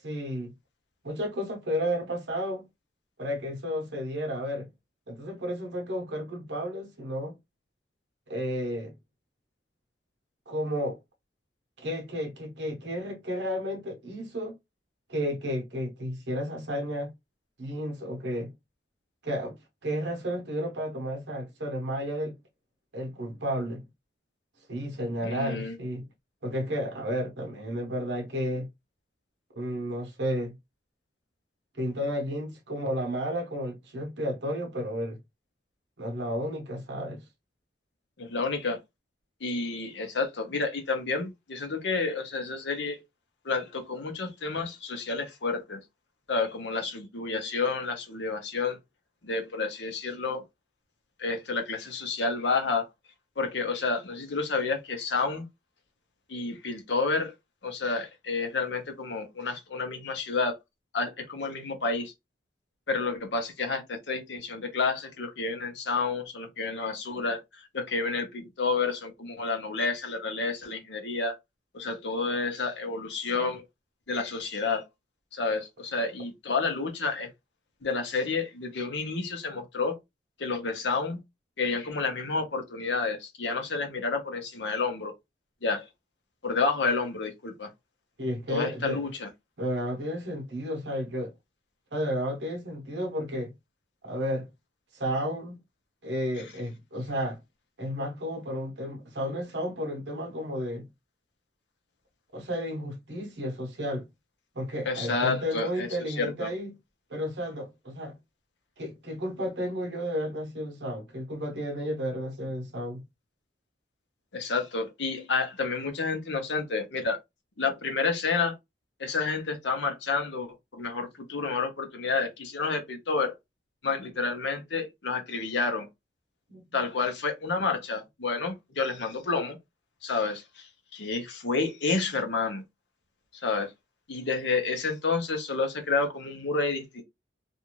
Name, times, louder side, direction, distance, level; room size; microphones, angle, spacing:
voice 1, 0.0-0.5 1.0-2.6 3.2-4.7 5.1-7.3 8.3-8.9 10.5-11.0 11.8-14.5 15.1-17.1 17.6-18.5 19.2-19.5 19.8-22.3 22.9-23.9 24.7-26.0 26.4-28.7 29.6-30.6 31.7-35.2 36.0-37.2 88.2-89.1 89.6-91.3 91.9-93.5 94.0-94.5 94.9-95.6 96.0-97.4 97.8-100.9 102.3-104.1 104.5-106.7 107.1-108.2 108.8-113.0 126.5-126.8, equal, 80° right, 0.9 m, -32 dB
voice 2, 25.2-25.7 38.2-38.8 39.4-43.0 43.4-45.8 46.3-48.8 49.2-50.4 51.2-52.9 53.4-55.5 56.3-57.3 57.6-60.6 60.9-62.1 62.9-71.3 71.7-73.6 74.1-74.8 75.3-77.3 77.8-80.0 80.4-81.2 81.6-85.1 85.6-85.9 86.4-87.7 88.5-89.3 96.4-96.5 104.8-106.5 114.3-117.2 117.6-118.5 119.0-123.3 123.8-125.9 126.7-129.6 130.0-132.6 133.3-133.7 134.1-137.0, left 4 dB, 80° left, 0.8 m, -30 dB
2.6 x 2.4 x 2.9 m
head